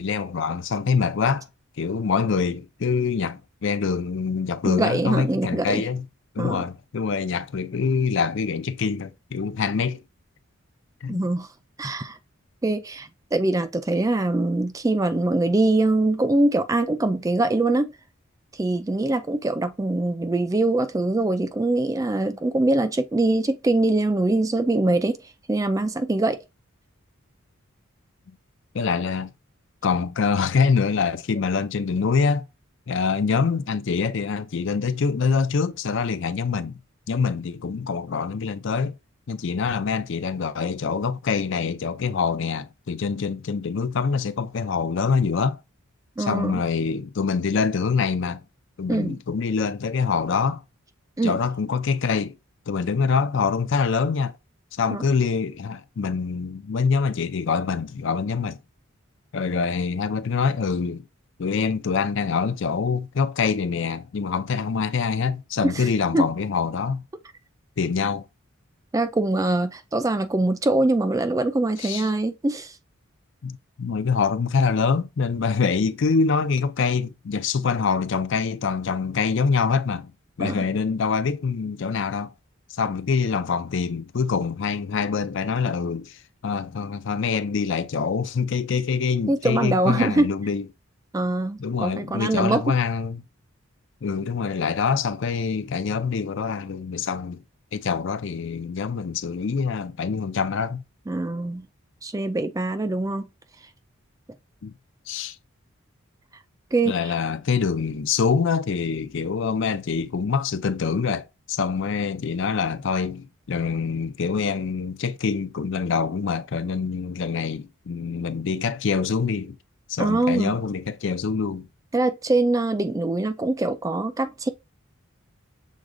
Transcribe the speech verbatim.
leo một đoạn xong thấy mệt quá, kiểu mỗi người cứ nhặt ven đường dọc đường á, Gậy có hả? mấy cái Nhặt cành cây gậy. á. Đúng Ờ. rồi, đúng rồi, nhặt rồi cứ làm cái gậy check-in thôi, kiểu handmade. Ờ. Ok. Tại vì là tôi thấy là khi mà mọi người đi ờ, cũng kiểu ai cũng cầm một cái gậy luôn á, thì tôi nghĩ là cũng kiểu đọc review các thứ rồi thì cũng nghĩ là cũng cũng biết là check đi trekking đi leo núi thì sẽ bị mệt đấy, thế nên là mang sẵn cái gậy. Với lại là còn một ờ, cái nữa là khi mà lên trên đỉnh núi á, ờ, nhóm anh chị á, thì anh chị lên tới trước tới đó trước, sau đó liên hệ nhóm mình. Nhóm mình thì cũng còn một đoạn nữa mới lên tới. Anh chị nói là mấy anh chị đang đợi ở chỗ gốc cây này, ở chỗ cái hồ nè, thì trên trên trên đỉnh núi Cấm nó sẽ có một cái hồ lớn ở giữa. Ờ. Xong rồi tụi mình thì lên từ hướng này mà, tụi Ừ. mình cũng đi lên tới cái hồ đó. Ừ. Chỗ đó cũng có cái cây, tụi mình đứng ở đó, cái hồ đó cũng khá là lớn nha. Xong Ờ. cứ liên mình với nhóm anh chị thì gọi mình gọi bên nhóm mình, rồi rồi hai bên cứ nói ừ tụi em tụi anh đang ở chỗ cái gốc cây này nè, nhưng mà không thấy không ai thấy ai hết, xong cứ đi lòng vòng cái hồ đó tìm nhau. Thế là cùng ờ, rõ ràng là cùng một chỗ nhưng mà lại vẫn không ai thấy ai. Mà cái hồ đó cũng khá là lớn nên bởi vậy cứ nói ngay gốc cây và xung quanh hồ là trồng cây, toàn trồng cây giống nhau hết mà, Ờ. bởi vậy nên đâu ai biết chỗ nào đâu. Xong rồi cứ đi lòng vòng tìm, cuối cùng hai hai bên phải nói là ừ ờ, thôi, thôi mấy em đi lại chỗ cái cái cái cái Cái chỗ cái, ban cái đầu. quán ăn này luôn đi. Ờ, Đúng có cái rồi, quán đi ăn là chỗ là mốc. quán ăn. Ừ, đúng rồi, lại đó xong cái cả nhóm đi vào đó ăn luôn, rồi xong cái chầu đó thì nhóm mình xử lý à, bảy mươi phần trăm đó. À, c bảy ba đó đúng không? Ok. Lại là cái đường xuống đó thì kiểu mấy anh chị cũng mất sự tin tưởng rồi, xong mấy anh chị nói là thôi lần kiểu em check-in cũng lần đầu cũng mệt rồi, nên lần này mình đi cáp treo xuống đi. Ờ. Xong cả nhóm cũng đi cáp treo xuống luôn. Thế là trên ờ, đỉnh núi là cũng kiểu có cáp treo.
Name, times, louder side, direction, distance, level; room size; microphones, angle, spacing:
voice 1, 0.0-1.5 1.8-6.0 6.3-10.0 11.0-11.2 28.7-29.3 29.8-32.5 32.9-36.8 37.1-39.0 39.3-45.6 46.2-48.4 48.8-50.6 51.2-52.4 52.7-54.4 54.7-58.6 59.3-61.1 61.4-67.0 67.8-68.3 71.8-72.1 73.4-80.1 80.4-82.3 82.7-90.6 91.6-93.2 94.0-97.4 97.7-100.8 104.6-104.7 105.1-105.4 106.9-119.6 119.9-121.7, left 5 dB, 55° left, 0.4 m, -25 dB
voice 2, 4.6-5.8 6.4-6.6 11.1-11.5 11.8-12.2 12.6-18.0 18.5-26.4 46.2-46.6 48.9-49.2 51.2-51.4 54.9-55.0 65.6-65.9 66.1-66.3 68.9-72.8 80.4-80.6 89.3-90.3 91.1-92.6 101.1-101.7 102.0-103.3 106.7-107.1 120.0-120.5 121.9-124.5, right 2 dB, 15° right, 0.3 m, -23 dB
6.4 x 2.2 x 3.7 m
head